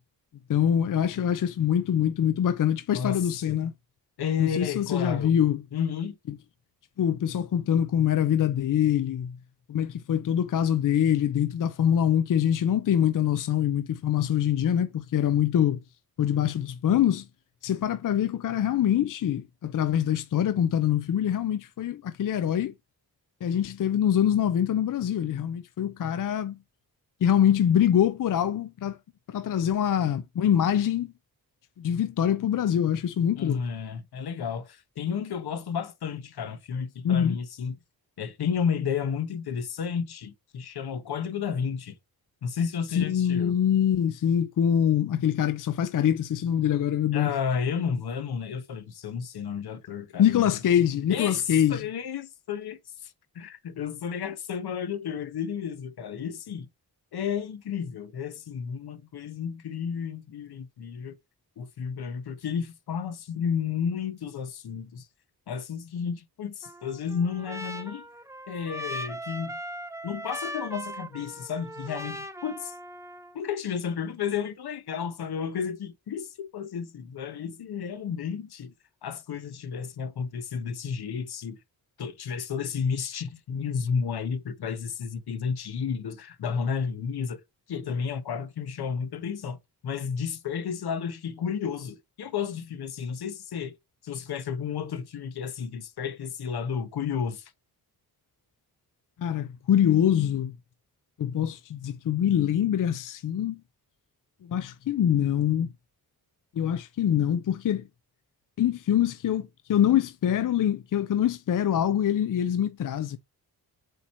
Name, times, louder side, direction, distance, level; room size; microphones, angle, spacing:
voice 1, 0.5-3.7 4.4-5.6 6.3-6.4 7.0-9.4 9.7-15.8 16.2-17.3 17.6-22.7 23.4-26.6 27.2-29.0 29.3-31.1 31.8-33.6 37.0-37.4 43.0-47.3 50.2-51.8 99.2-100.5 101.2-103.6 104.4-105.7 106.6-107.9 108.6-113.2, left 9 dB, 55° left, 0.5 m, -24 dB
voice 2, 2.9-3.6 4.2-5.3 5.7-6.2 33.4-37.7 38.2-41.9 42.4-43.6 47.1-50.4 51.1-56.7 57.1-61.2 61.6-65.1 65.5-68.1 68.5-69.6 70.0-72.7 73.3-78.7 79.0-81.6 82.0-87.4 87.7-89.6 89.8-93.7 94.0-97.5, left 7 dB, 75° left, 1.1 m, -32 dB
Trumpet, 66.6-73.4, equal, 10° right, 0.6 m, -39 dB
7.8 x 3.0 x 4.2 m
wide cardioid pair, 120°, 38 cm